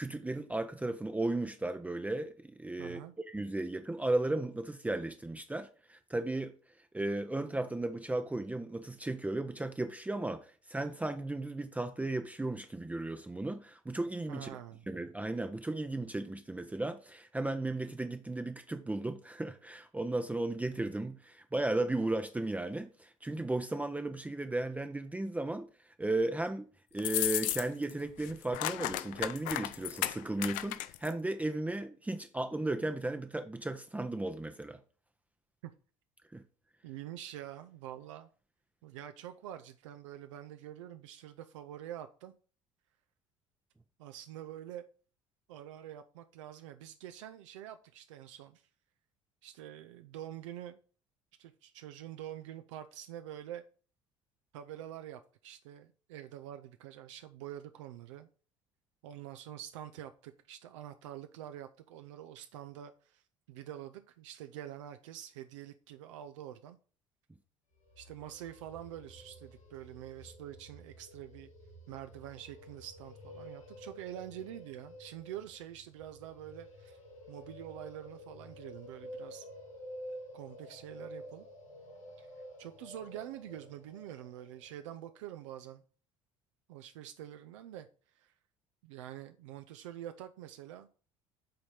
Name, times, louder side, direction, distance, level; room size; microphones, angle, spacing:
voice 1, 0.0-3.0 3.3-6.5 6.9-14.5 14.9-25.7 26.0-26.7 26.9-34.8 36.3-36.4, right 2 dB, 10° right, 0.7 m, -35 dB
voice 2, 2.8-3.1 14.3-14.8 35.6-35.7 36.8-38.3 38.8-42.3 44.0-44.8 45.5-48.6 49.4-50.8 51.4-53.6 54.5-58.3 59.0-63.2 63.5-66.8 68.0-71.5 71.9-77.0 77.3-79.4 80.3-81.5 82.6-85.8 86.7-87.9 88.1-88.3 88.8-90.9, right 11 dB, 65° right, 0.6 m, -46 dB
sound 1, 27.0-27.9 28.2-31.1, left 15 dB, 55° left, 0.5 m, -34 dB
sound 2, 67.8-84.8, equal, 85° left, 2.1 m, -50 dB
7.8 x 4.2 x 5.0 m
figure-of-eight pair, 60°, 17 cm